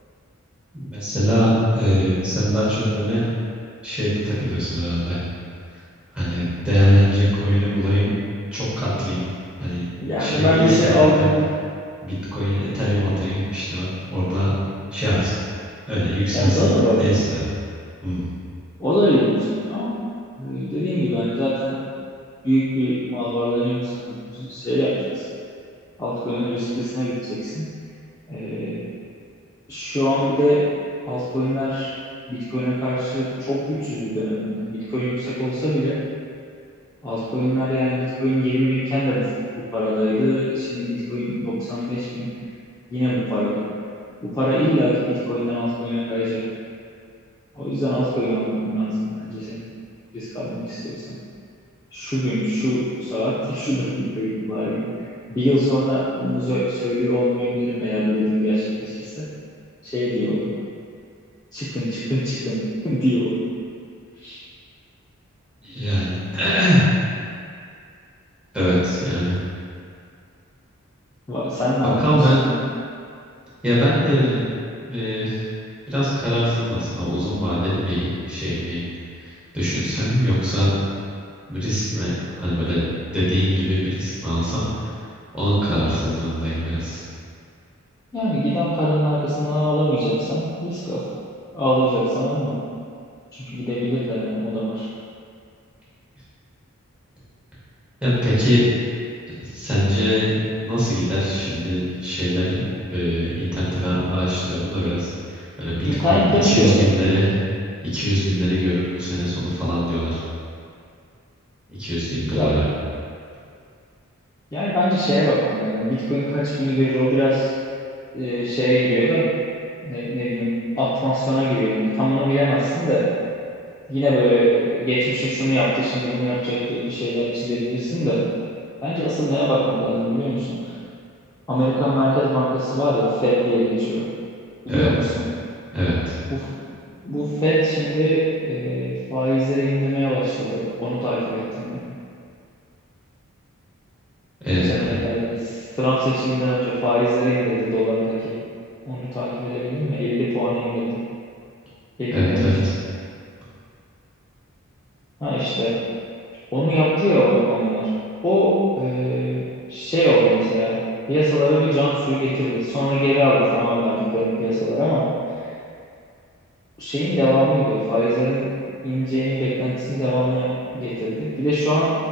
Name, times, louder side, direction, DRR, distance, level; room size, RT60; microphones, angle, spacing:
voice 1, 0.7-3.3 3.8-5.2 6.1-8.1 8.5-9.2 9.6-9.8 10.2-11.2 12.0-14.6 14.9-15.3 15.9-16.7 17.0-17.5 18.0-18.3 65.6-66.8 68.5-69.4 71.8-72.4 73.6-74.4 74.9-75.5 75.9-78.8 79.2-80.7 81.5-82.9 83.1-84.9 85.3-87.0 98.0-98.6 99.4-100.4 100.6-107.3 107.8-110.3 111.7-112.6 134.7-135.1 135.7-136.2 144.4-145.0 152.1-152.7, equal, 5° right, -11 dB, 0.8 m, -22 dB
voice 2, 10.0-11.4 16.3-17.1 18.8-19.9 20.4-21.8 22.4-25.2 26.0-27.6 28.3-28.8 29.7-30.6 31.0-31.9 32.3-34.6 34.9-36.0 37.0-39.2 39.7-42.3 42.9-43.7 44.2-46.4 47.6-49.7 50.1-51.2 51.9-54.9 55.3-59.2 59.8-60.5 61.5-62.6 62.8-63.4 64.2-64.4 71.3-72.1 72.4-72.5 88.1-91.0 91.5-92.5 93.5-94.9 105.8-106.9 112.4-112.5 114.5-117.5 118.1-119.3 119.8-120.5 120.8-123.0 123.9-128.2 128.8-130.7 131.5-134.1 134.7-135.2 136.3-136.8 137.0-141.8 144.7-148.4 148.9-151.0 152.0-152.6 155.2-155.7 156.5-157.9 158.2-160.8 161.1-165.1 166.8-168.5 168.8-171.9, equal, 15° left, -11 dB, 0.3 m, -22 dB
3.7 x 2.6 x 2.3 m, 2.3 s
head